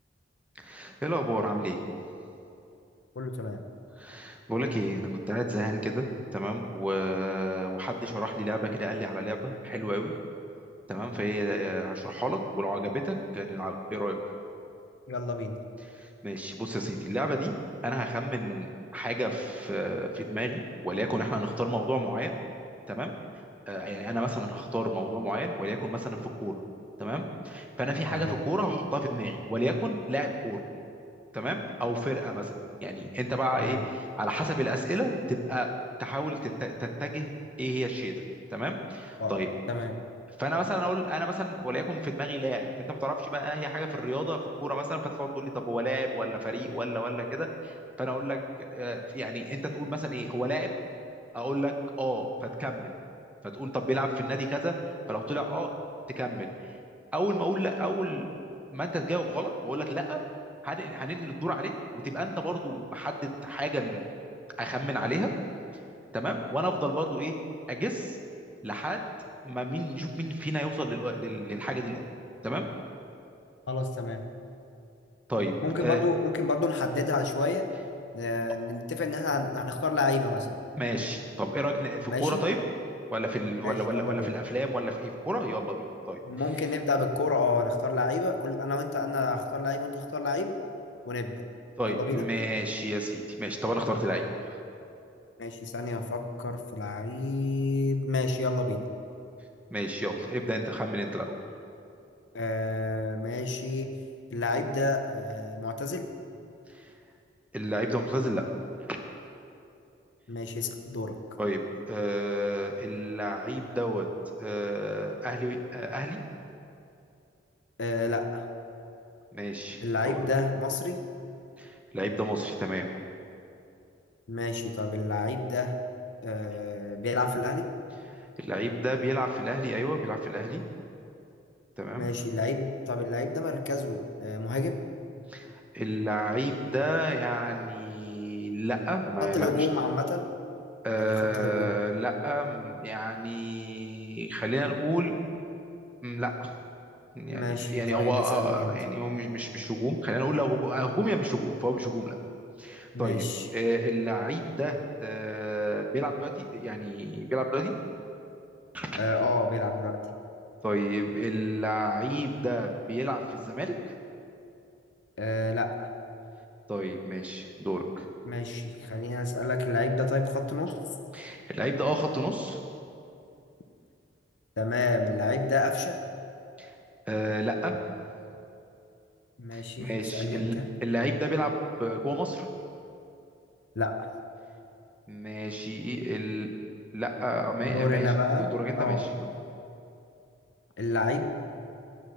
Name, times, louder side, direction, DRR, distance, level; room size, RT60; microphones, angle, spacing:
voice 1, 0.6-1.8 4.0-10.1 10.9-14.2 15.9-17.5 17.8-22.3 22.9-23.1 23.7-26.5 27.0-30.6 31.3-35.7 36.0-37.3 37.6-38.2 38.5-39.5 40.4-50.7 51.3-51.7 52.0-52.9 53.5-54.7 55.1-55.7 56.2-56.5 57.1-58.3 58.7-60.2 60.6-64.0 64.6-65.3 66.1-67.3 67.7-68.2 68.6-69.0 69.4-72.1 72.4-72.7 75.3-76.0 80.8-82.6 83.1-86.2 91.8-94.6 99.7-101.3 106.8-106.9 107.5-108.4 108.8-109.0 111.4-114.1 114.4-116.2 119.3-120.2 121.6-122.9 128.1-130.6 131.8-132.1 135.3-139.7 140.8-145.2 146.0-146.5 147.1-152.2 152.6-153.2 153.5-157.7 158.7-159.0 160.6-163.7 166.7-168.1 171.1-172.6 176.6-176.7 177.1-177.8 179.5-182.5 185.1-186.5 186.9-188.1 188.4-189.3, equal, 10° right, 3 dB, 0.7 m, -31 dB
voice 2, 3.2-3.6 15.1-15.6 28.1-28.4 33.6-33.8 39.2-39.3 39.7-40.0 73.7-74.2 75.6-77.7 78.1-80.6 82.1-82.4 83.6-84.3 86.3-90.5 91.1-91.4 91.8-92.2 95.4-98.9 102.3-103.9 104.3-106.1 110.3-111.2 117.8-118.4 119.8-121.0 124.3-125.7 126.2-127.7 131.9-134.8 139.2-140.3 141.0-141.8 147.3-148.7 152.9-153.5 159.0-160.0 165.2-165.9 168.2-170.7 174.6-176.0 179.4-180.7 183.8-184.0 187.6-189.1 190.8-191.3, left 3 dB, 70° left, 6 dB, 0.7 m, -29 dB
9.5 x 6.9 x 6.3 m, 2.6 s
head